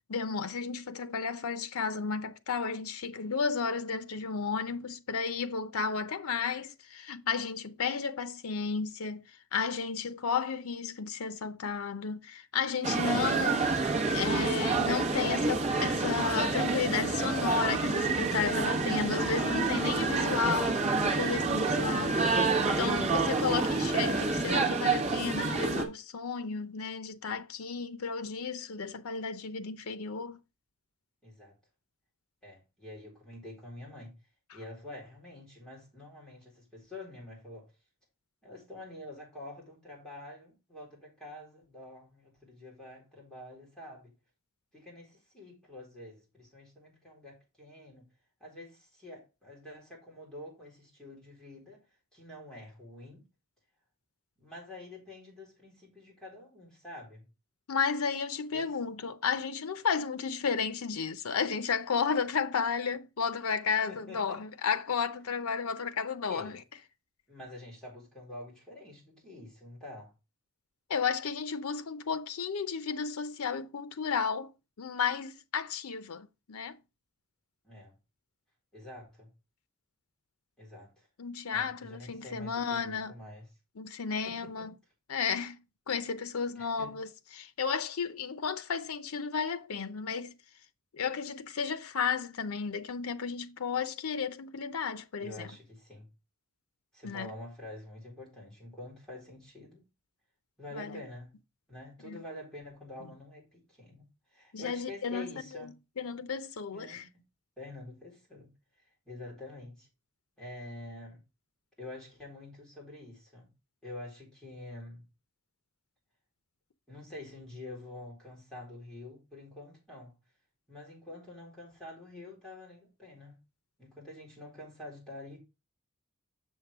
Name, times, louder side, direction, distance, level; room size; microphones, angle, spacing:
voice 1, 0.1-9.3 9.5-13.7 14.1-22.2 22.8-30.4 57.7-66.6 70.9-74.5 74.8-76.8 81.2-83.1 83.8-84.7 85.1-85.6 85.9-87.1 87.3-90.3 90.9-95.5 97.0-97.3 100.8-101.0 102.0-102.2 104.5-105.3 106.0-107.0, left 5 dB, 80° left, 0.6 m, -33 dB
sound 1, 12.8-25.8, right 3 dB, 30° right, 1.3 m, -28 dB
voice 2, 31.2-31.5 32.4-34.1 34.5-37.7 38.4-44.1 44.7-48.1 48.4-51.8 52.1-53.2 54.4-57.3 58.5-58.7 63.9-64.4 66.3-66.6 67.3-70.1 77.6-78.0 78.7-79.3 80.6-81.1 81.5-83.5 84.2-84.7 86.5-86.9 95.2-96.1 96.9-99.8 100.6-101.3 101.7-105.7 106.7-107.2 107.6-108.5 109.1-109.9 110.4-111.2 111.8-113.5 113.8-115.0 116.9-120.2 120.7-123.4 123.8-125.4, left 2 dB, 5° left, 4.0 m, -47 dB
7.3 x 6.4 x 3.5 m
head